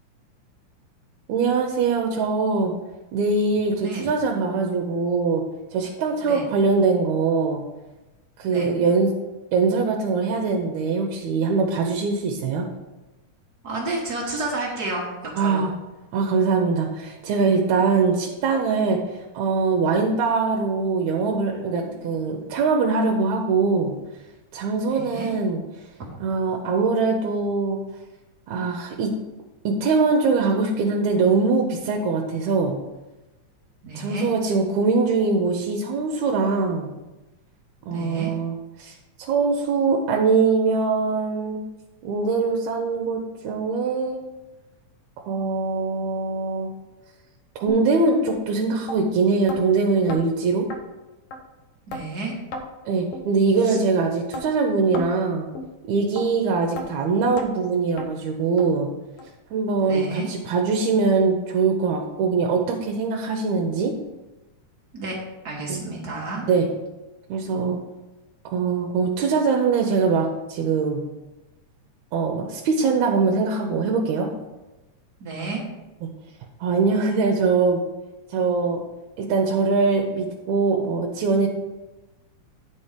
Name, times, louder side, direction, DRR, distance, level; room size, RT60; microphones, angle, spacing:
voice 1, 1.3-2.7 3.1-5.4 5.7-7.6 8.4-9.1 9.5-12.7 15.4-15.7 16.1-19.0 19.3-24.0 24.5-25.6 26.2-27.8 28.5-29.1 29.6-32.8 34.0-36.9 37.9-41.6 42.0-44.2 45.3-46.7 47.6-50.7 52.9-55.5 55.9-58.9 59.5-63.9 65.7-65.9 66.4-66.7 67.3-67.8 68.5-71.0 72.1-74.3 76.0-76.1 76.6-77.8 78.3-78.8 79.2-81.5, right 4 dB, 80° right, 1 dB, 2.0 m, -22 dB
voice 2, 13.6-15.6 24.9-25.4 26.0-26.1 33.8-34.3 37.9-38.3 51.9-52.3 53.6-53.8 59.9-60.3 64.9-65.2 65.4-66.5 75.2-75.6, right 3 dB, 45° right, -3 dB, 1.3 m, -31 dB
sound 1, 47.7-47.8 48.3-48.4 48.9-49.0 49.5-49.6 50.1-50.2 50.7-50.8 51.3-51.4 51.9-52.0 52.5-52.7 53.1-53.3 53.7-53.8 54.3-54.5 54.9-55.1 55.5-55.7 56.2-56.3 56.8-56.9 57.4-57.5 58.0-58.1 58.6-58.7 59.2-59.3 59.8-59.9 60.4-60.5, left 2 dB, 70° left, 1.6 m, -33 dB
9.7 x 4.3 x 5.0 m, 1.1 s
omnidirectional pair, 3.5 m